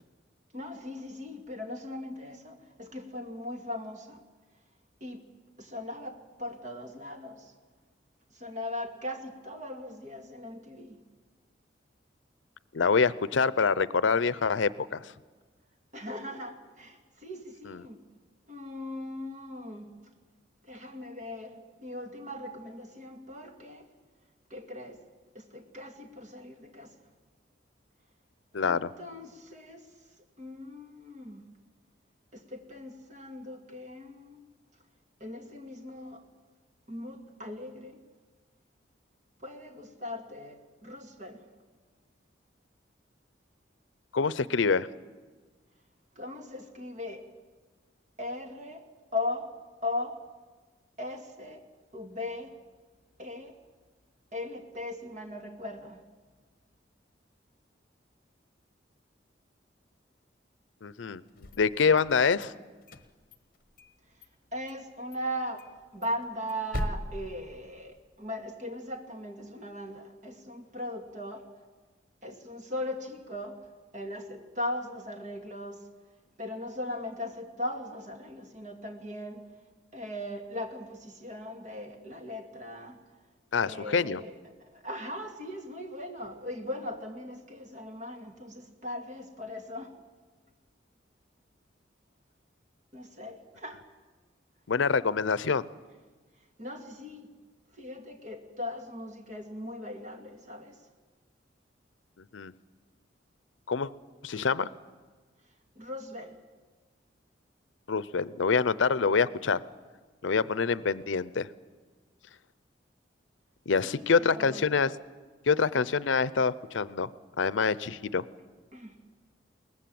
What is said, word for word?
No, sí, sí, sí, pero no solamente eso, es que fue muy famoso y sonaba por todos lados, sonaba casi todos los días en M T V. La voy a escuchar para recordar viejas épocas. Sí, sí, sí. Mm. Mm, déjame ver mi última recomendación porque, ¿qué crees? Estoy casi por salir de casa. Claro. Entonces, mmm, estoy pensando que en ese mismo mood alegre puede gustarte Roosevelt. ¿Cómo se escribe? ¿Cómo se escribe? R O O S V E L T, si mal no recuerdo. ¿De qué banda es? Es una banda, eh, bueno, es que no exactamente es una banda, es un productor, es un solo chico, él hace todos los arreglos, pero no solamente hace todos los arreglos, sino también eh, la composición de la letra. Ah, es un eh, genio. Ajá, sí, es muy bueno. Y bueno, también es que es alemán, entonces tal vez por eso. No sé. Buena recomendación. No, sí, sí. Fíjate que toda su música es muy bailable, ¿sabes? Uh-huh. ¿Cómo se llama? Roosevelt. Roosevelt. Lo voy a anotar, lo voy a escuchar. Lo voy a poner en pendiente. Y así, ¿qué otras canciones, qué otras canciones has estado escuchando? Además de Chihiro.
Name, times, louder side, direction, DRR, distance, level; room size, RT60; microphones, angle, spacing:
voice 1, 0.5-4.2 5.0-5.2 5.6-7.5 8.3-11.0 15.9-18.0 18.5-19.9 20.6-23.9 24.5-25.0 25.3-27.0 28.6-29.9 30.4-31.4 32.3-34.4 35.2-36.2 36.9-38.0 39.4-41.4 46.2-47.3 48.2-48.9 49.1-49.5 49.8-50.2 51.0-51.6 51.9-52.5 53.2-53.6 54.3-56.0 64.5-65.7 65.9-71.5 72.2-73.6 73.9-75.9 76.4-79.4 79.9-83.0 83.6-89.9 92.9-93.8 96.6-97.3 97.7-100.8 105.8-106.4 113.8-114.6 118.7-119.0, left 1 dB, 40° right, 4 dB, 2.1 m, -39 dB
voice 2, 12.7-15.1 17.7-17.8 28.5-28.9 44.1-44.9 60.8-61.2 61.5-62.5 83.5-84.2 94.7-95.6 102.3-102.5 103.7-103.9 104.2-104.7 107.9-109.6 110.2-111.5 113.7-114.9 115.5-117.1 117.4-118.2, left 5 dB, 85° left, 17 dB, 0.6 m, -26 dB
sound 1, 61.3-62.5 62.8-63.9 64.2-64.3 64.7-64.8 65.1-65.2 65.6-68.2, left 1 dB, 45° left, 1.2 m, -39 dB
22.0 x 19.5 x 7.7 m, 1.4 s
head